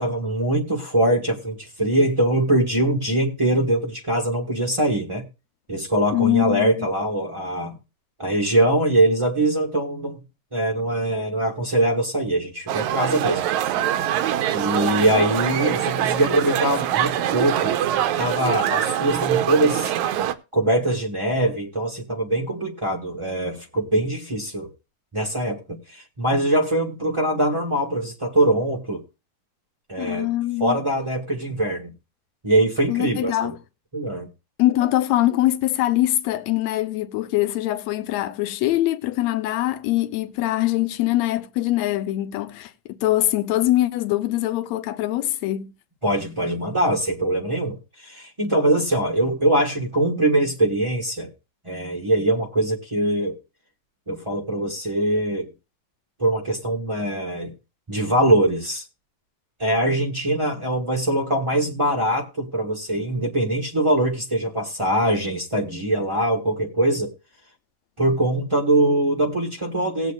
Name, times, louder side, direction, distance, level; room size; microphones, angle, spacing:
voice 1, 0.0-5.2 5.7-7.8 8.2-10.2 10.5-13.4 14.5-17.8 18.2-19.9 20.5-24.7 25.1-29.0 29.9-30.3 30.6-31.9 32.4-33.5 33.9-34.3 46.0-51.3 51.6-53.4 54.1-55.5 56.2-57.5 57.9-58.8 59.6-67.1 68.0-70.1, right 1 dB, 30° right, 0.5 m, -22 dB
voice 2, 6.1-6.9 30.0-30.8 32.9-33.5 34.6-42.7 43.0-45.7, left 15 dB, 75° left, 2.0 m, -23 dB
sound 1, 12.7-20.3, right 11 dB, 85° right, 2.1 m, -24 dB
19.0 x 8.3 x 2.4 m
omnidirectional pair, 3.3 m